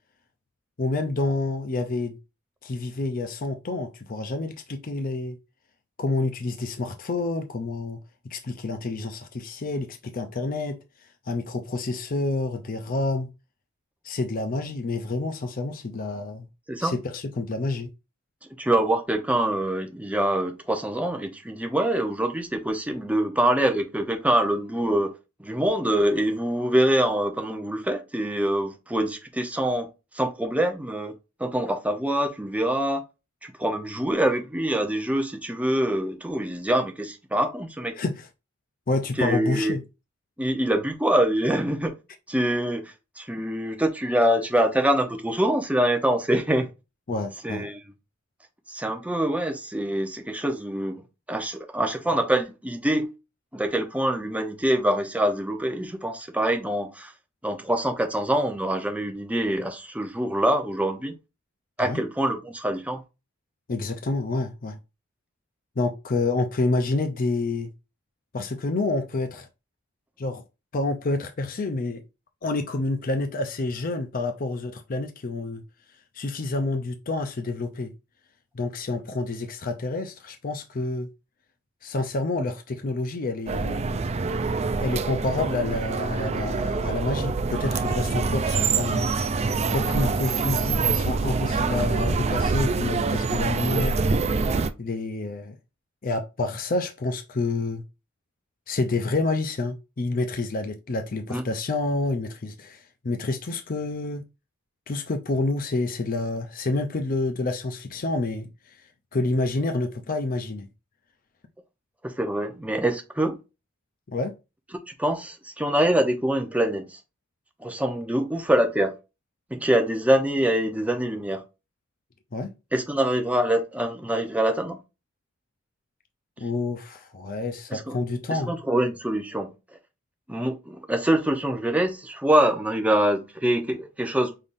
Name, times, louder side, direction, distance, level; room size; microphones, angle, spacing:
voice 1, 0.8-2.2 2.6-5.4 6.0-8.0 8.3-10.8 11.3-13.3 14.0-16.5 16.8-17.9 37.9-38.3 38.9-39.8 47.1-47.7 61.8-62.0 63.7-64.8 65.8-67.7 68.3-69.5 70.2-70.4 70.7-72.0 72.4-75.6 76.1-77.9 78.5-81.1 81.8-84.1 84.8-94.5 94.8-95.5 96.0-97.8 98.7-104.2 104.9-108.8 109.1-110.7 114.1-114.4 122.3-122.5 126.4-128.5, left 2 dB, 45° left, 0.5 m, -28 dB
voice 2, 16.7-17.0 18.6-25.1 25.4-29.9 30.1-31.1 31.4-33.0 33.4-38.0 39.2-39.8 40.4-41.9 42.3-46.7 47.4-47.8 48.7-53.1 53.5-57.1 57.4-61.1 61.8-63.0 101.3-101.4 112.0-113.4 114.9-117.0 117.6-119.0 119.5-121.4 122.7-124.8 127.7-128.0 128.5-129.5 130.3-134.3, right 1 dB, 5° right, 0.8 m, -25 dB
sound 1, 83.5-94.7, right 4 dB, 30° right, 0.4 m, -25 dB
5.5 x 3.5 x 2.6 m
head